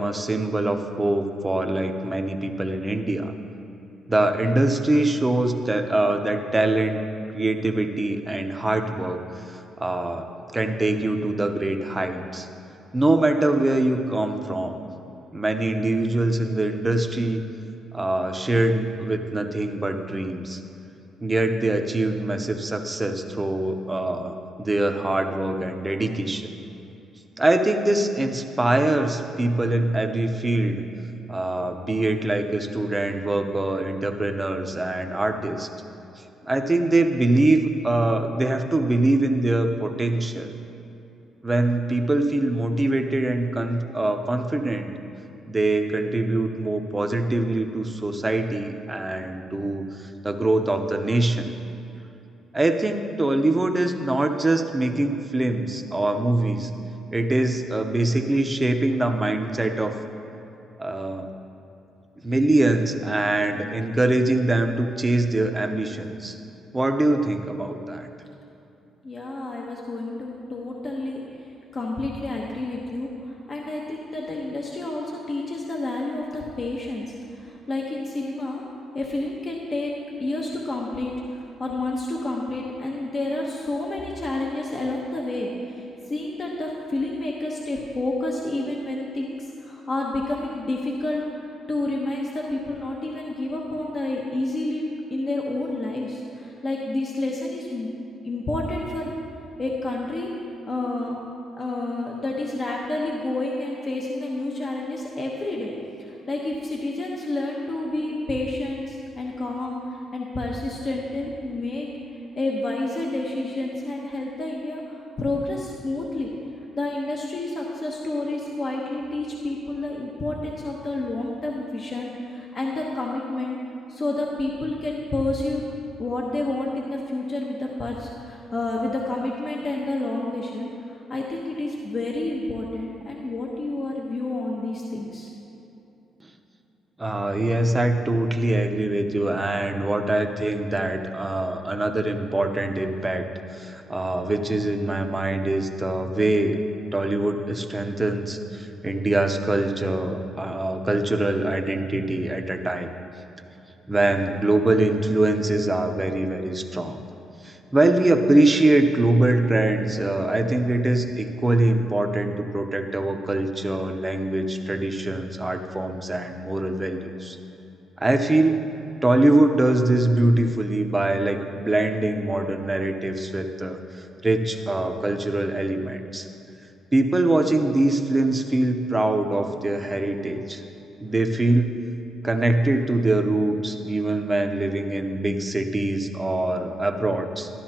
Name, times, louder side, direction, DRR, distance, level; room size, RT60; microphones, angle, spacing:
voice 1, 0.0-3.3 4.1-7.0 7.3-9.2 9.8-10.2 10.5-12.5 12.9-14.8 15.3-17.4 17.9-20.6 21.2-26.5 27.4-30.8 31.3-35.7 36.4-40.5 41.4-45.0 45.5-49.9 50.2-51.5 52.5-56.7 57.1-60.0 60.8-61.3 62.2-66.3 66.7-68.1 137.0-143.3 143.5-146.6 146.9-152.9 153.9-157.0 157.4-167.4 168.0-168.6 169.0-173.8 174.2-176.3 176.9-180.6 181.0-181.8 182.2-187.5, right 2 dB, 15° right, 5 dB, 0.8 m, -23 dB
voice 2, 69.0-78.6 78.9-79.9 80.2-94.8 95.1-97.9 98.2-99.1 99.6-100.3 100.7-101.1 101.6-105.7 106.0-111.9 112.4-116.3 116.8-123.6 123.9-125.7 126.0-135.3, left 2 dB, 40° left, -1 dB, 1.1 m, -29 dB
13.0 x 11.5 x 2.9 m, 2.9 s
cardioid pair, 90°, 0 cm